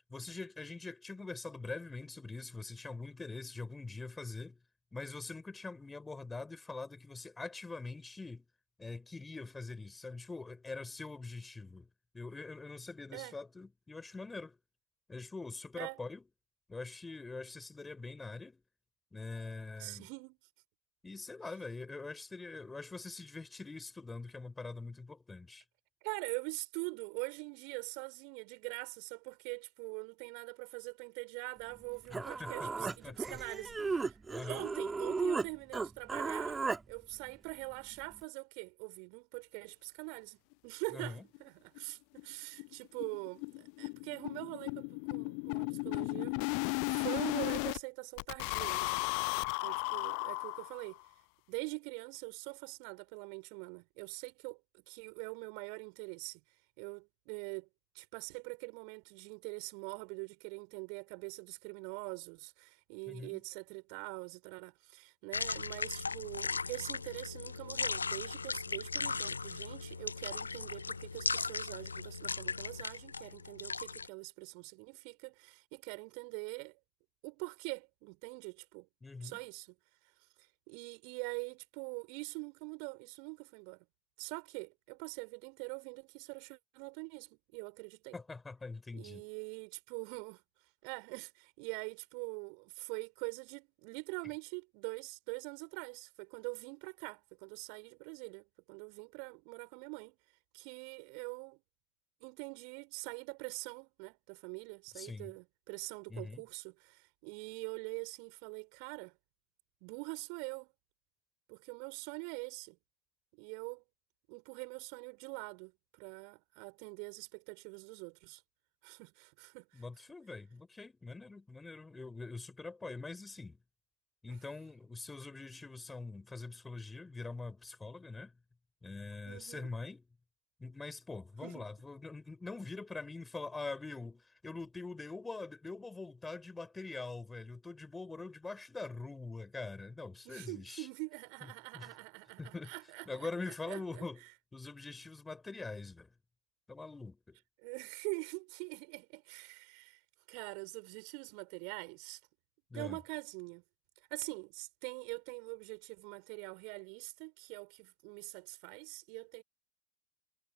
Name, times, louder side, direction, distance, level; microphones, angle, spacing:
voice 1, 0.1-4.6 4.9-8.5 8.8-11.9 12.1-14.6 15.1-16.2 16.7-18.6 19.1-20.0 21.0-25.6 32.1-33.4 34.3-34.6 40.9-41.2 63.1-63.4 79.0-79.4 88.1-89.3 104.9-105.3 106.1-106.4 119.7-123.6 124.2-128.3 128.8-130.1 130.6-140.9 141.7-141.9 142.4-142.7 143.1-144.2 144.5-146.1 146.7-147.4 152.7-153.0, left 3 dB, 10° left, 7.1 m, -44 dB
voice 2, 19.8-20.4 26.0-36.6 36.9-49.0 49.6-51.0 51.5-56.4 56.8-57.7 57.9-76.8 77.2-78.9 79.2-79.7 80.4-83.8 84.2-88.2 88.9-90.4 90.8-100.2 100.5-101.6 102.2-109.1 109.8-110.7 111.5-112.8 113.3-113.8 114.3-118.4 118.8-119.8 124.3-124.4 129.3-129.7 131.4-131.7 140.2-143.3 143.7-144.0 147.6-150.0 150.3-152.2 152.7-153.6 154.1-159.4, right 40 dB or more, 45° right, 5.1 m, -44 dB
Human voice, 31.8-31.9 32.1-35.5 35.7-36.8, right 4 dB, 15° right, 2.9 m, -35 dB
sound 1, 40.9-41.0 41.3-41.4 41.8-41.9 42.2-42.3 42.6-47.8 48.2-51.0, left 40 dB or more, 45° left, 0.6 m, -35 dB
sound 2, 65.3-74.1, left 4 dB, 75° left, 1.0 m, -38 dB
figure-of-eight pair, 90°, 0 cm